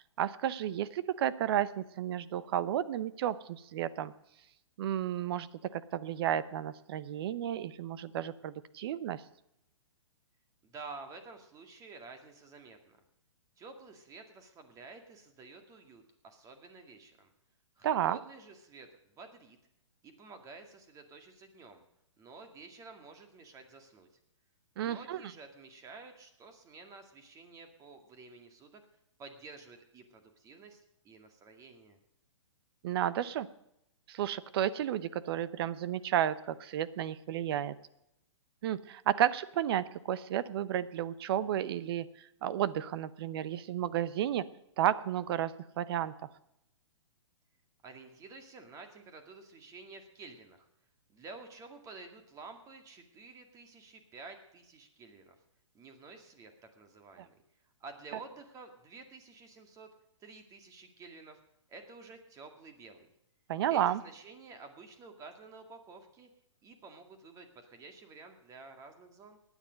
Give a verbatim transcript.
А скажи, есть ли какая-то разница между холодным и теплым светом? М, Может, это как-то влияет на настроение или, может, даже продуктивность? Да, в этом случае разница заметна. Теплый свет расслабляет и создает уют, особенно вечером. Так, Холодный же свет бодрит и помогает сосредоточиться днем, но вечером может мешать заснуть. Многие мгм. же отмечают, что смена освещения по времени суток поддерживает и продуктивность, и настроение. Надо же. Слушай, кто эти люди, которые прям замечают, как свет на них влияет? М, А как же понять, какой свет выбрать для учебы или а, отдыха, например, если в магазине так много разных вариантов? Ориентируйся на температуру свечения в кельвинах. Для учебы подойдут лампы четыре тысячи пять тысяч кельвинов, дневной свет так Так, называемый. А для так. отдыха две тысячи семьсот три тысячи кельвинов– это уже теплый белый. Эти Поняла. значения обычно указаны на упаковке и помогут выбрать подходящий вариант для разных зон.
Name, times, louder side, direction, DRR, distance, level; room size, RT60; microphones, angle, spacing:
voice 1, 0.2-4.1 4.8-5.5 5.7-9.2 17.8-18.2 24.8-25.2 32.8-33.5 34.1-37.7 38.6-42.1 42.4-44.4 44.8-46.1 63.5-64.0, right 11 dB, 50° right, 17 dB, 0.8 m, -32 dB
voice 2, 10.6-13.0 13.6-17.3 17.8-19.6 20.0-21.8 22.2-24.1 24.7-28.8 29.2-32.0 47.8-50.7 51.1-55.4 55.7-57.4 57.8-59.9 60.2-61.4 61.7-63.1 63.7-66.3 66.6-69.4, right 4 dB, 20° right, 6 dB, 2.2 m, -51 dB
17.5 x 10.0 x 5.2 m, 0.81 s
hypercardioid pair, 130°, 16 cm